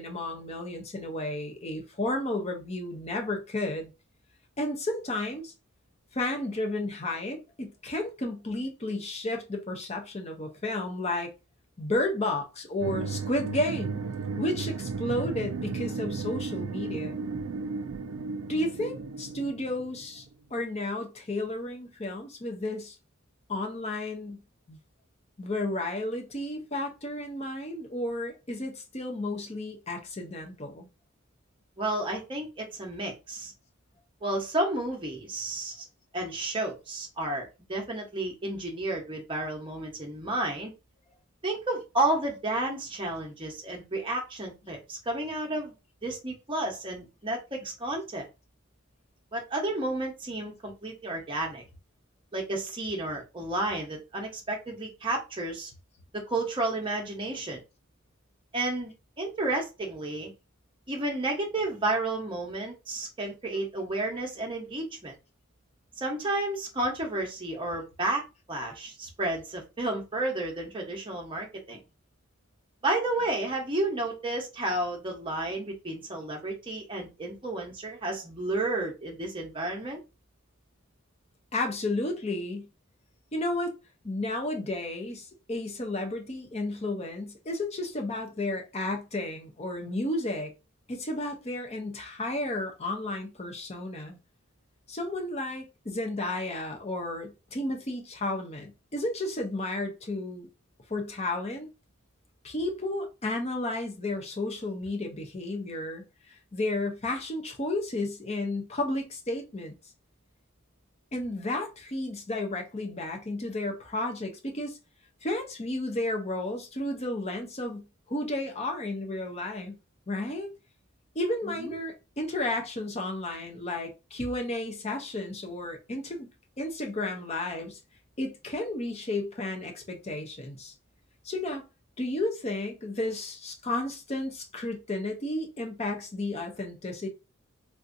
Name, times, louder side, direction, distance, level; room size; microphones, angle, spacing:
voice 1, 0.0-3.9 4.6-5.5 6.1-11.3 11.8-14.0 14.4-17.2 18.5-20.2 20.5-23.0 23.5-24.4 24.7-24.8 25.4-30.9 81.5-82.7 83.3-83.7 84.0-90.5 90.9-94.2 94.9-100.5 100.9-101.7 102.4-109.8 111.1-114.8 115.2-119.8 120.1-120.5 121.1-126.3 126.6-127.8 128.2-130.7 131.2-131.6 132.0-137.1, left 2 dB, 30° left, 0.6 m, -32 dB
sound 1, 12.8-20.3, right 4 dB, 80° right, 0.4 m, -34 dB
voice 2, 31.8-33.5 34.2-35.8 36.1-40.7 41.4-45.7 46.0-48.3 49.3-51.6 52.3-55.7 56.1-57.6 58.5-60.3 60.9-65.1 66.0-68.2 68.5-71.8 72.8-80.0 121.4-121.7, right 2 dB, 25° right, 0.9 m, -31 dB
3.5 x 2.7 x 2.5 m
head